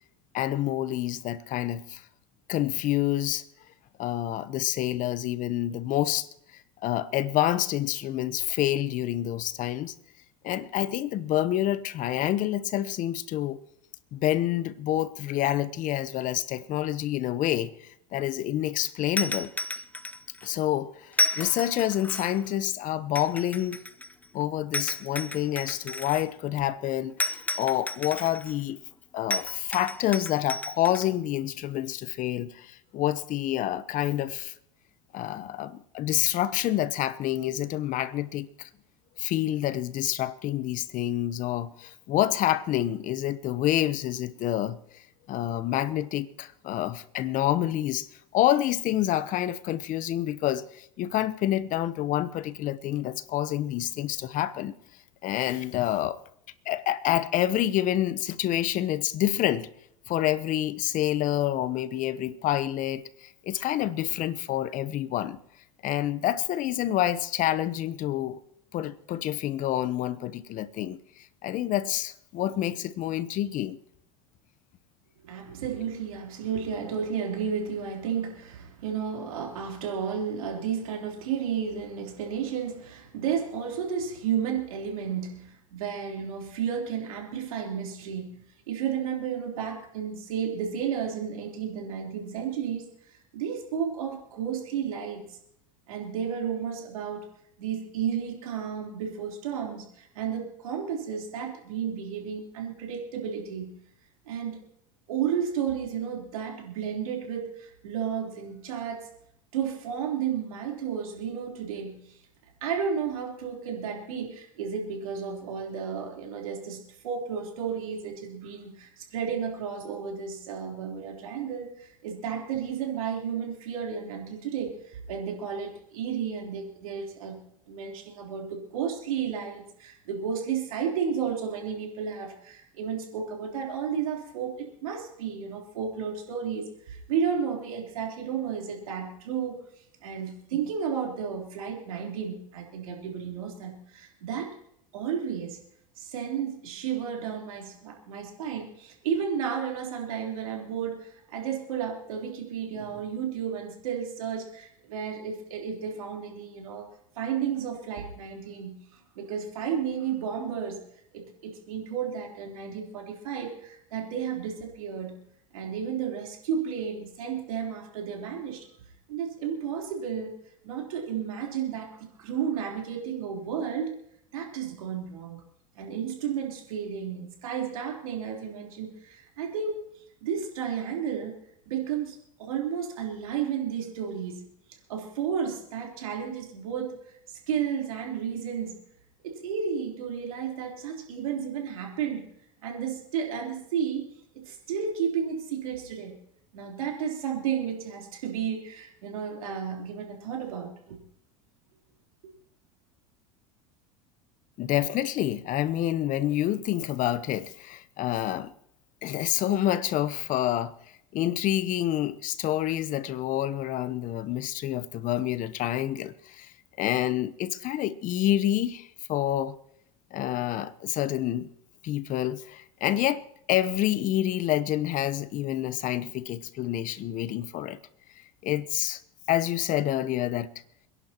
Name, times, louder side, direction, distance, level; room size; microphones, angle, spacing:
voice 1, 0.3-2.0 2.5-3.4 4.0-6.3 6.8-9.9 10.4-13.6 14.1-19.5 20.4-23.8 24.3-28.8 29.1-34.5 35.1-38.7 39.2-44.8 45.3-48.1 48.3-54.8 55.2-56.2 56.7-59.7 60.1-65.4 65.8-68.4 68.7-71.0 71.4-73.8 204.6-208.5 209.0-210.7 211.1-216.5 216.8-219.5 220.1-221.5 221.8-223.2 223.5-227.8 228.4-229.0 229.3-230.5, left 13 dB, 50° left, 0.9 m, -28 dB
sound 1, 19.2-20.5 21.1-22.5 23.1-24.3 24.7-26.3 27.2-28.5 29.3-31.1, left 2 dB, 10° left, 0.8 m, -32 dB
voice 2, 75.2-95.4 95.9-97.3 97.6-103.7 104.3-104.6 105.1-109.1 109.5-112.2 112.6-139.6 140.0-144.5 144.9-145.6 146.0-156.9 157.1-160.8 161.1-165.2 165.5-168.7 169.1-170.3 170.6-173.9 174.3-175.4 175.7-179.8 180.2-181.4 181.7-188.8 189.2-192.3 192.6-196.2 196.5-201.0, right 7 dB, 85° right, 3.6 m, -32 dB
27.0 x 11.0 x 2.9 m
hypercardioid pair, 90°, 17 cm